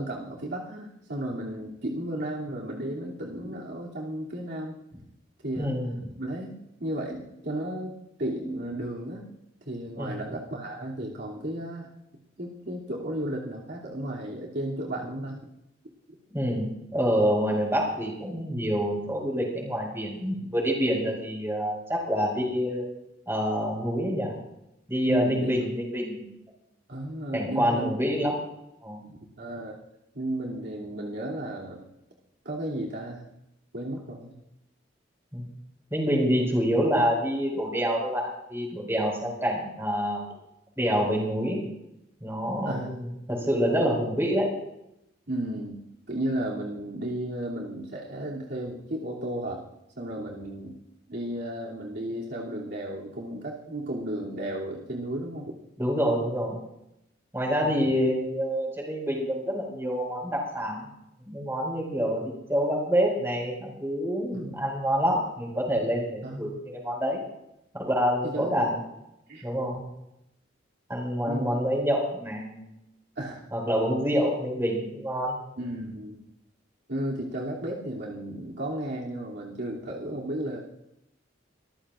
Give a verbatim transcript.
Cận ở phía Bắc á, xong rồi mình chuyển vô Nam rồi mình đi mấy tỉnh ở trong phía Nam thì ừ. mình thấy như vậy cho nó tiện đường á. Thì ngoài ừ. Đất Bà thì còn cái cái cái chỗ du lịch nào khác ở ngoài ở trên chỗ bạn không ta? Ừ. Ở ngoài miền Bắc thì cũng nhiều chỗ du lịch ở ngoài biển. Vừa đi biển rồi thì uh, chắc là đi uh, núi nhỉ, đi uh, Ninh Bình, Ninh Bình à, cảnh quan hùng vĩ lắm. À, mình thì mình nhớ là có cái gì ta quên mất rồi. Ừ. Ninh Bình thì chủ yếu là đi đổ đèo thôi bạn, đi đổ đèo xem cảnh uh, đèo với núi, nó à. thật sự là rất là hùng vĩ đấy. Ừ. Kiểu như là mình đi mình sẽ thuê một chiếc ô tô hả, xong rồi mình đi mình đi theo đường đèo cùng các cung đường đèo trên núi đúng không? Đúng rồi, đúng rồi. Ngoài ra thì trên Ninh Bình còn rất là nhiều món đặc sản, những món như kiểu thịt trâu gác bếp này, các thứ ăn ngon lắm, mình có thể lên để thử những cái món đấy, hoặc là có cả đúng không? Ăn món món đấy nhậu này, hoặc là uống rượu Ninh Bình cũng ngon. Ừ. Ừ, thịt trâu gác bếp thì mình có nghe nhưng mà mình chưa được thử, không biết là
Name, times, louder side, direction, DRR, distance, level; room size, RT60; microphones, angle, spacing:
voice 1, 0.0-4.8 5.4-5.7 6.2-9.3 9.6-11.9 12.4-15.4 20.9-21.1 25.1-25.5 26.9-27.9 29.0-29.8 30.1-31.8 32.4-33.2 33.7-34.3 42.6-42.9 45.3-49.6 50.0-50.8 51.1-55.5 57.6-57.9 64.3-64.4 66.2-66.5 68.2-68.6 69.3-69.5 71.3-71.5 73.2-73.4 75.6-76.2 76.9-80.6, right 1 dB, 60° right, -4 dB, 2.9 m, -34 dB
voice 2, 5.6-5.9 10.0-10.2 16.3-22.9 23.3-24.3 24.9-26.3 27.3-28.3 28.8-29.0 35.3-35.5 35.9-40.2 40.8-41.6 42.2-44.5 55.8-56.6 57.3-60.8 61.3-67.2 67.7-68.8 69.4-69.8 70.9-72.7 73.5-75.4, equal, 15° right, -1 dB, 5.2 m, -27 dB
25.5 x 14.5 x 2.5 m, 0.82 s
head